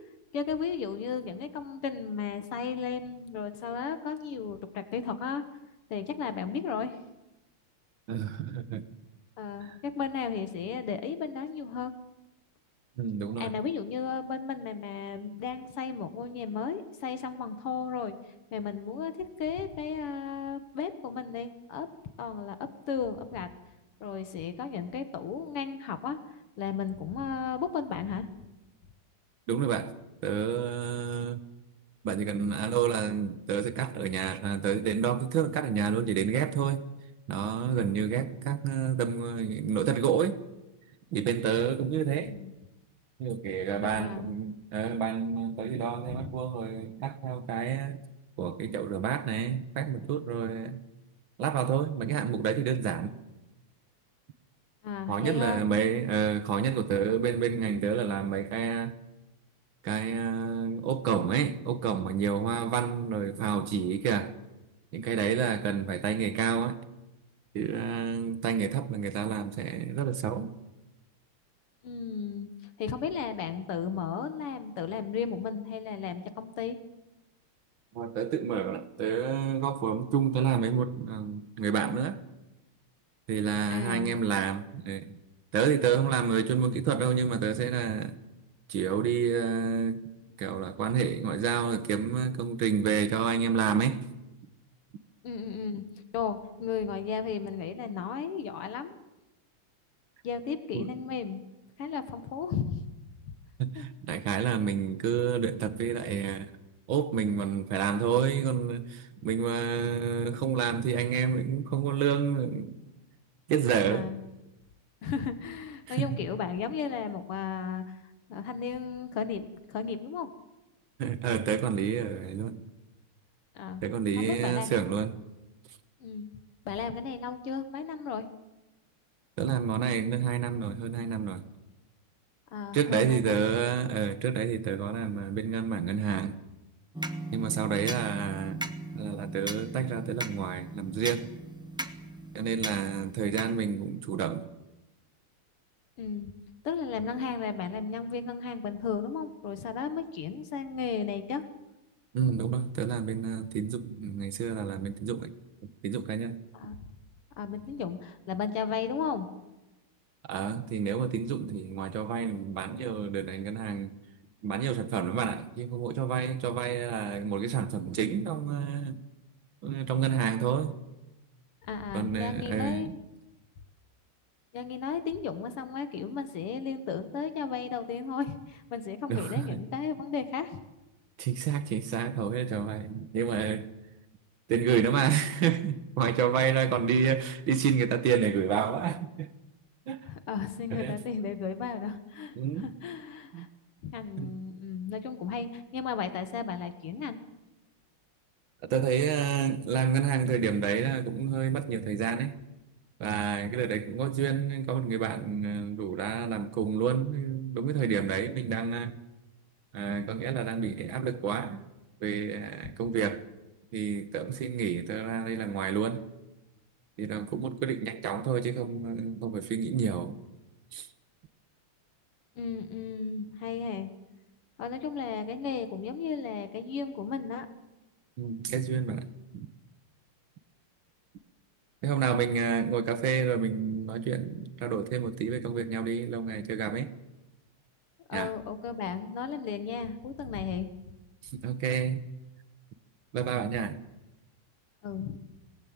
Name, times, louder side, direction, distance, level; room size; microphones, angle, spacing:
voice 1, 0.3-5.4 5.9-7.0 9.4-11.9 13.4-18.2 18.5-21.9 22.2-22.6 22.9-23.5 24.0-26.2 26.6-28.3 42.2-42.5 43.8-44.3 46.1-46.3 54.8-55.6 71.8-72.5 72.8-76.8 83.7-84.1 95.2-95.8 96.1-99.0 100.2-101.4 101.8-102.9 103.8-103.9 113.9-114.2 115.0-118.0 118.3-120.3 123.6-123.8 124.2-124.7 126.0-126.3 126.7-128.3 132.5-133.4 137.9-138.0 146.0-146.3 146.6-151.4 156.5-156.8 157.4-159.3 171.6-172.9 174.5-180.6 190.1-193.5 193.8-197.2 222.4-223.9 224.6-227.5 238.1-240.7 244.8-245.2, left 6 dB, 90° left, 2.4 m, -34 dB
voice 2, 8.1-8.8 13.0-13.5 29.5-29.9 30.2-31.4 32.0-36.8 37.3-40.4 41.1-42.3 43.2-48.0 48.4-50.8 51.4-53.2 55.1-59.0 59.8-64.3 64.9-66.8 67.5-70.6 77.9-82.2 83.3-85.1 85.5-88.2 88.7-90.0 90.4-94.0 100.7-100.9 103.6-106.5 106.9-112.7 113.5-114.1 115.9-116.2 121.0-122.6 123.8-125.2 129.4-131.5 132.7-136.4 137.3-138.6 138.9-141.3 142.4-144.5 152.1-155.3 155.8-156.4 160.3-163.9 164.4-169.0 169.6-170.8 171.9-172.9 179.1-179.6 181.2-183.7 184.5-189.3 189.9-190.0 190.7-191.0 192.4-192.8 193.3-193.5 194.2-194.4 198.6-202.4 203.0-208.9 209.7-211.6 212.0-213.2 213.7-216.0 217.0-220.2 220.7-220.9 228.2-229.1 229.3-229.5 231.8-236.9 238.1-238.3 241.3-242.1 243.1-243.8, right 7 dB, 65° right, 2.0 m, -29 dB
sound 1, 136.9-144.0, right 2 dB, 5° right, 0.7 m, -38 dB
27.0 x 18.5 x 8.8 m
omnidirectional pair, 2.4 m